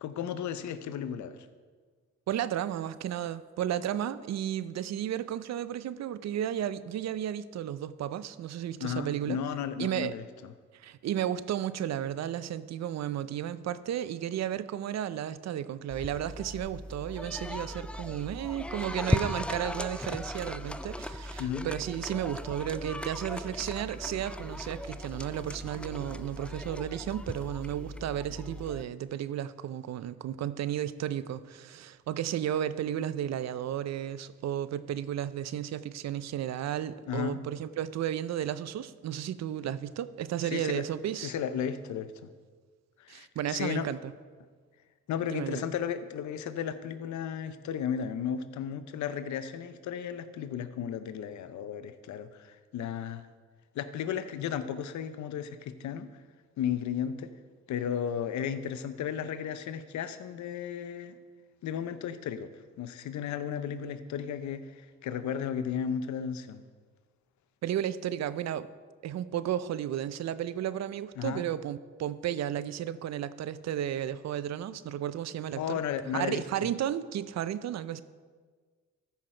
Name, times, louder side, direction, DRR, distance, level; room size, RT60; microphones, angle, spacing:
voice 1, 0.0-1.5 8.8-10.2 21.4-21.7 37.1-37.4 40.4-40.8 41.2-42.3 43.0-43.9 45.1-53.2 53.7-56.1 56.6-57.3 57.7-61.2 61.6-62.5 62.8-66.6 71.2-71.5 75.6-76.7, left 8 dB, 75° left, 12 dB, 0.7 m, -34 dB
voice 2, 2.3-9.4 9.8-10.1 10.8-41.3 43.1-44.1 45.3-45.6 67.6-68.7 69.0-75.8 76.1-78.0, right 10 dB, 65° right, 15 dB, 0.5 m, -33 dB
sound 1, 15.9-28.8, left 1 dB, 5° left, 0.4 m, -37 dB
13.5 x 5.8 x 4.4 m, 1.5 s
supercardioid pair, 65°, 29 cm